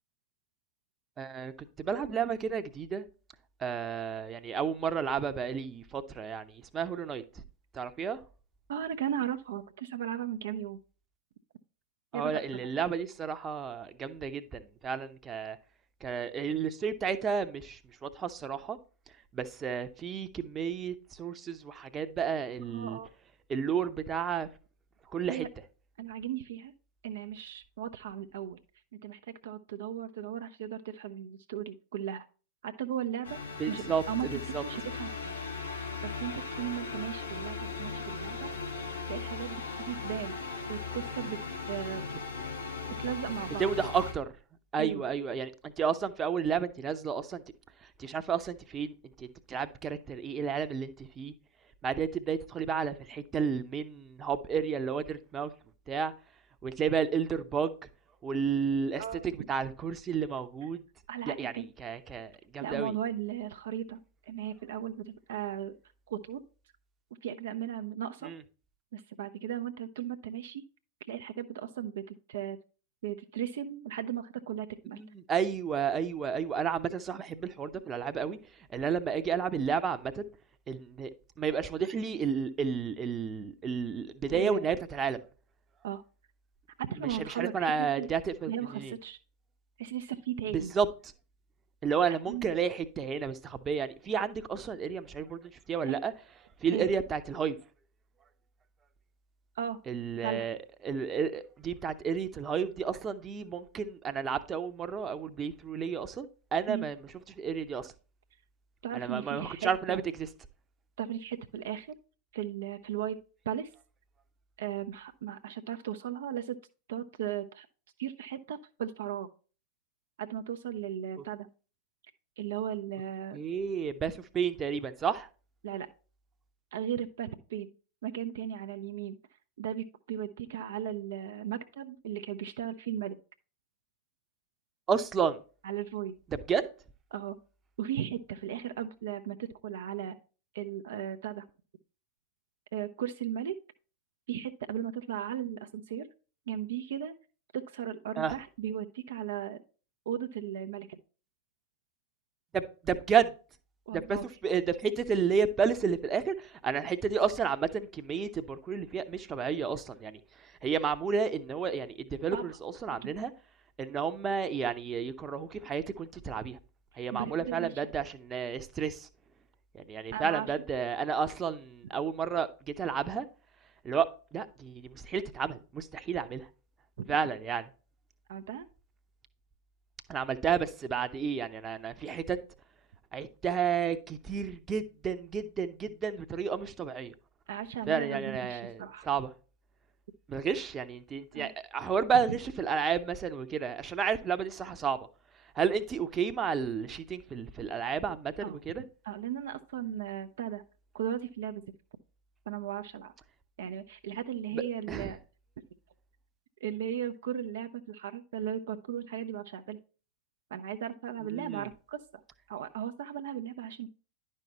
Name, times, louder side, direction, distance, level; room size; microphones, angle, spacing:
voice 1, 1.2-1.5 1.8-3.0 3.6-6.5 6.7-7.2 7.7-8.2 12.1-15.6 16.0-18.8 19.3-23.0 23.5-24.5 25.1-25.5 33.6-34.0 34.3-34.6 43.6-44.3 44.7-47.4 48.0-51.3 51.8-55.5 55.9-56.1 56.6-57.7 58.2-60.8 61.3-61.5 61.8-62.9 68.2-68.4 75.0-78.4 78.7-80.3 80.7-81.1 81.4-85.2 87.4-88.9 90.5-90.9 91.8-96.1 96.6-97.6 99.9-100.6 100.8-107.0 107.4-107.9 108.9-110.3 123.3-125.3 134.9-135.4 136.5-136.6 148.2-148.3 152.5-153.3 153.9-163.3 163.8-166.6 167.0-169.1 169.7-173.3 173.8-174.1 174.3-176.5 177.1-177.6 180.1-182.4 183.1-187.1 187.9-189.3 190.3-195.0 195.6-198.8 204.9-205.1 211.3-211.7, right 6 dB, 25° right, 0.7 m, -32 dB
voice 2, 8.7-10.8 12.1-12.7 22.7-23.1 25.2-25.5 26.0-26.7 27.0-28.6 29.0-32.3 32.6-33.4 33.7-35.4 36.0-38.5 39.1-40.3 40.7-41.4 41.7-42.0 43.0-43.7 44.8-45.0 59.0-59.5 60.6-60.7 61.1-61.7 62.6-64.0 64.3-65.8 66.1-66.4 67.2-68.3 68.9-70.6 71.1-72.6 73.0-75.0 84.3-84.7 85.8-86.0 86.8-88.1 88.5-89.2 89.8-90.7 92.1-92.4 95.8-96.0 96.7-96.9 99.6-99.8 100.2-100.5 106.7-106.8 108.8-110.0 111.0-111.9 112.3-113.2 113.5-113.7 114.6-116.6 116.9-117.7 118.0-119.3 120.2-121.5 122.4-123.4 125.6-125.9 126.7-127.7 128.0-129.2 129.6-133.2 135.6-136.1 137.1-137.4 137.8-140.2 140.5-141.4 142.7-143.6 144.3-146.1 146.5-147.1 147.5-149.6 150.1-151.0 153.9-154.3 162.3-162.5 163.0-163.1 167.1-167.7 170.1-170.5 177.0-177.2 178.3-178.7 187.5-189.1 191.3-191.5 192.1-192.4 198.4-198.6 199.0-200.6 200.9-201.6 202.5-203.1 203.6-205.2 206.6-209.8 210.5-212.2 212.5-213.9, right 10 dB, 60° right, 0.4 m, -36 dB
sound 1, 33.2-44.1, left 4 dB, 85° left, 2.0 m, -38 dB
10.5 x 5.5 x 2.8 m
figure-of-eight pair, 90°, 0 cm